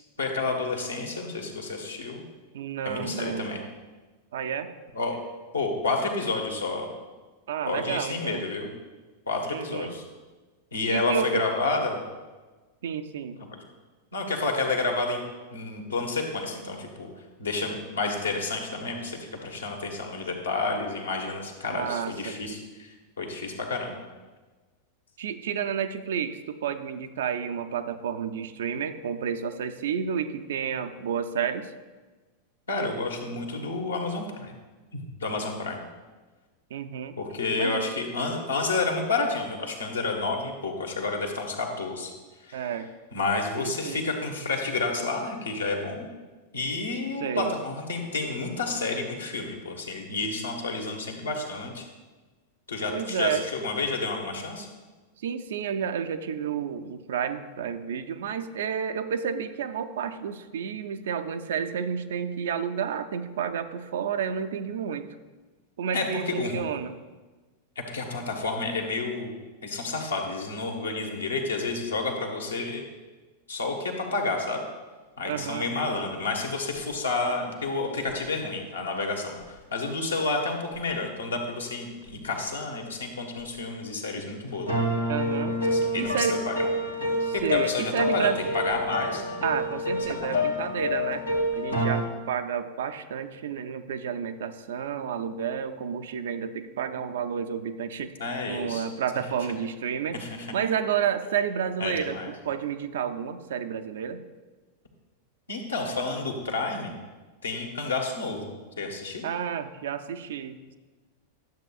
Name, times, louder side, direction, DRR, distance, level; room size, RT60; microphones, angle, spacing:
voice 1, 0.2-2.2 2.8-3.6 4.9-5.2 5.5-6.9 7.7-8.7 9.3-10.0 10.7-12.0 13.4-13.6 14.1-15.2 15.5-17.1 17.4-24.0 32.7-34.5 34.9-35.8 37.2-42.1 42.4-42.8 43.1-46.0 46.5-51.9 52.7-54.7 65.9-66.6 67.7-69.3 69.6-72.8 73.5-74.6 75.2-84.7 85.6-86.7 87.3-89.4 90.2-90.4 98.2-98.8 100.1-100.5 101.8-102.3 105.5-106.9 107.4-109.2, left 3 dB, 70° left, 1 dB, 1.4 m, -30 dB
voice 2, 2.5-3.7 4.3-4.7 7.5-8.5 9.5-9.9 10.9-11.4 12.8-13.4 21.7-22.4 25.2-31.7 36.7-37.2 37.6-37.9 42.5-42.9 43.6-44.0 47.2-47.5 52.9-53.4 55.2-65.1 65.8-66.9 75.2-75.7 85.1-85.5 86.0-86.4 87.2-88.4 89.4-91.2 91.5-98.2 98.5-100.2 100.5-104.2 109.2-110.8, right 7 dB, 60° right, 9 dB, 0.5 m, -30 dB
sound 1, 76.7-76.8 78.0-78.1 79.4-79.5 80.7-80.8 82.0-82.1 83.3-83.4 84.7-92.0, left 1 dB, 90° left, 1.4 m, -28 dB
12.0 x 7.4 x 2.4 m, 1.3 s
figure-of-eight pair, 90°, 0 cm